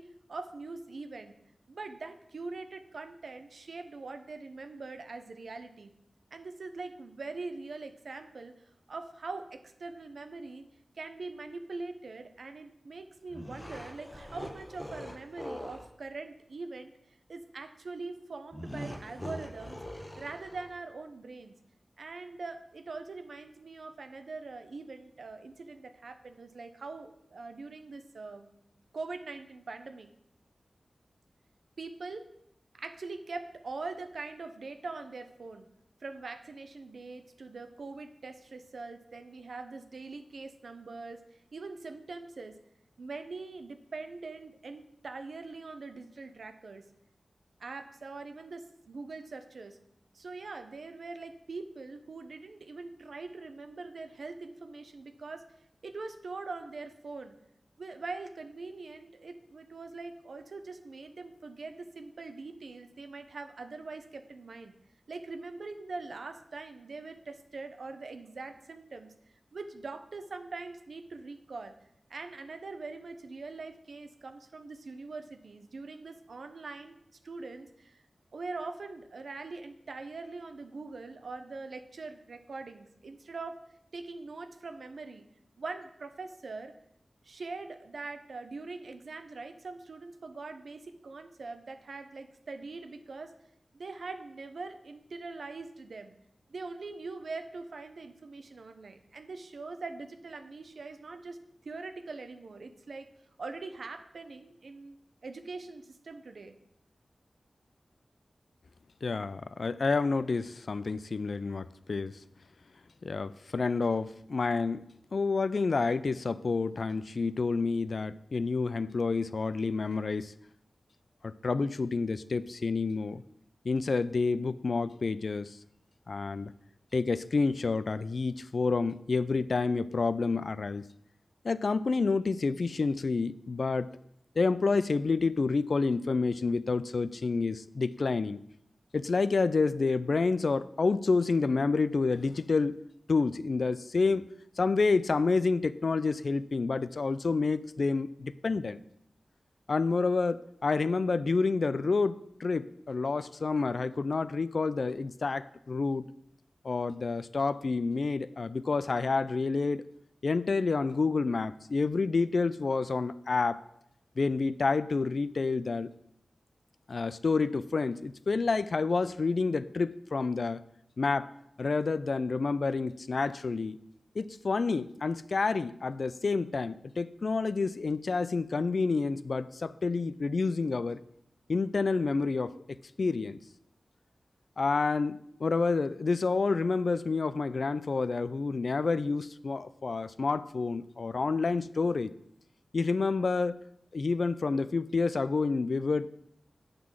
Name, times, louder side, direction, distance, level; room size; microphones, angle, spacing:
voice 1, 0.0-1.4 1.7-5.9 6.3-10.7 11.0-16.9 17.3-21.6 22.0-28.5 28.9-30.1 31.8-32.3 32.7-35.7 36.0-41.2 41.5-42.6 43.0-46.9 47.6-49.8 50.1-55.4 55.8-57.4 57.8-64.7 65.1-69.1 69.5-71.7 72.1-77.0 77.2-78.0 78.3-83.6 83.9-85.3 85.6-86.7 87.2-93.3 93.7-96.2 96.5-101.4 101.6-103.1 103.4-105.0 105.2-106.5, right 3 dB, 80° right, 0.8 m, -42 dB
sound 1, 13.3-15.9 18.5-20.8, equal, 15° left, 1.0 m, -42 dB
voice 2, 109.0-112.2 113.0-120.3 121.2-123.2 123.6-125.6 126.1-126.5 126.9-130.9 131.4-133.9 134.4-138.4 138.9-142.8 143.1-144.3 144.6-148.8 149.7-156.1 156.6-159.8 160.2-163.6 164.2-165.9 166.9-170.6 171.0-173.8 174.2-181.0 181.5-182.6 183.0-183.4 184.6-192.1 192.7-193.6 193.9-196.1, left 4 dB, 65° left, 0.4 m, -29 dB
9.4 x 4.0 x 7.4 m
wide cardioid pair, 90°, 0 cm